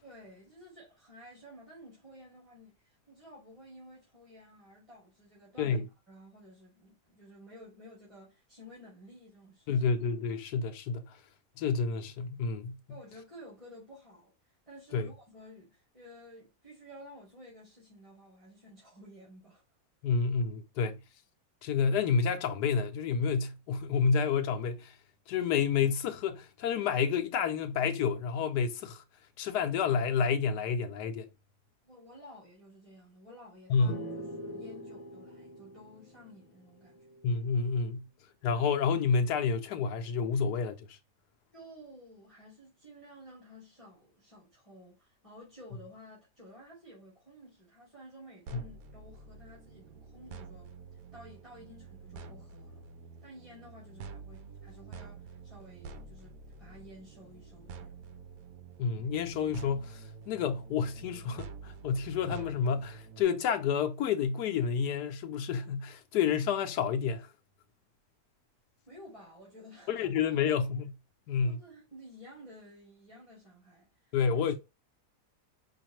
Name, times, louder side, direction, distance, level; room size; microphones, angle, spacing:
voice 1, 0.0-9.8 12.9-19.6 31.8-37.1 41.5-50.7 51.1-52.9 53.2-58.0 68.8-70.6 71.4-74.4, equal, 20° right, 2.4 m, -53 dB
voice 2, 9.7-11.2 11.6-12.8 14.9-15.1 20.0-21.0 21.6-25.0 25.3-29.0 29.4-31.3 33.7-33.9 37.2-38.1 38.4-41.0 48.5-48.6 58.8-67.3 69.9-70.9 71.3-71.6 74.1-74.5, left 6 dB, 90° left, 1.2 m, -29 dB
sound 1, 33.8-37.4, equal, 50° left, 1.4 m, -44 dB
sound 2, 48.5-63.2, right 4 dB, 70° right, 1.0 m, -48 dB
5.2 x 3.0 x 2.9 m
omnidirectional pair, 1.7 m